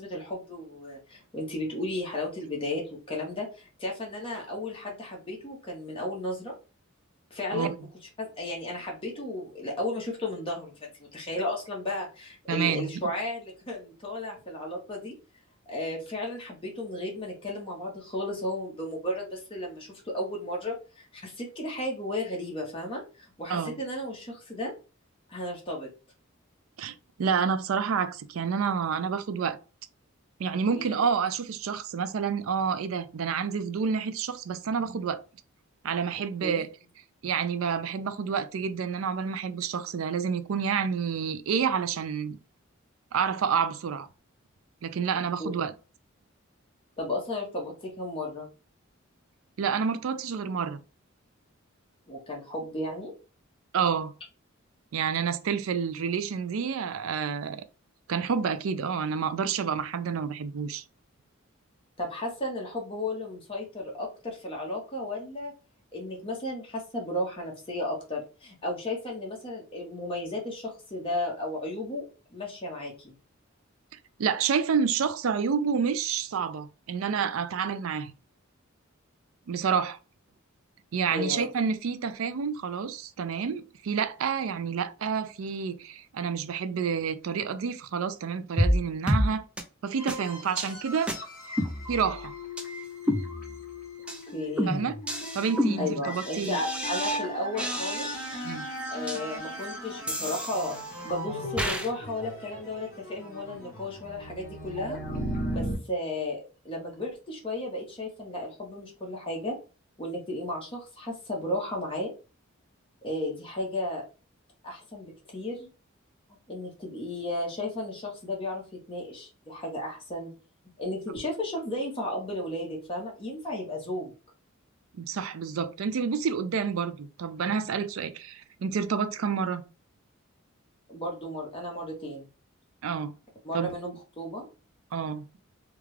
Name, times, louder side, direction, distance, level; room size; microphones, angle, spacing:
voice 1, 0.0-6.5 7.3-7.7 8.2-15.1 15.7-24.7 25.3-25.9 30.7-31.0 36.4-36.6 45.4-45.5 47.0-48.5 52.1-53.1 62.0-65.5 65.9-73.2 81.1-81.4 94.3-94.9 95.8-98.1 98.9-100.7 101.0-105.0 105.5-109.5 110.0-112.1 113.0-114.0 114.6-115.7 116.5-120.3 120.8-124.1 130.9-132.3 133.4-134.5, left 1 dB, 25° left, 1.3 m, -34 dB
voice 2, 12.5-12.9 23.5-23.8 26.8-29.6 30.4-35.2 35.8-36.7 37.2-42.4 43.1-44.1 44.8-45.7 49.6-50.8 53.7-54.1 54.9-57.6 58.1-60.8 74.2-78.1 79.5-80.0 80.9-89.5 89.8-91.1 91.9-92.3 94.7-94.9 95.3-96.6 98.4-98.7 125.0-129.6 132.8-133.1 133.5-133.8 134.9-135.2, right 6 dB, 75° right, 0.4 m, -29 dB
sound 1, 88.6-88.8 89.1-89.3 89.6-89.7 90.1-90.2 90.6-90.7 91.1-91.2 91.6-92.2 92.6-92.7 93.1-93.7 94.1-94.2 94.6-97.2 97.6-98.5 99.1-99.2 100.1-101.0 101.6-101.9, equal, 5° right, 0.5 m, -29 dB
sound 2, 90.0-105.8, equal, 45° left, 1.5 m, -37 dB
3.5 x 2.3 x 3.2 m
head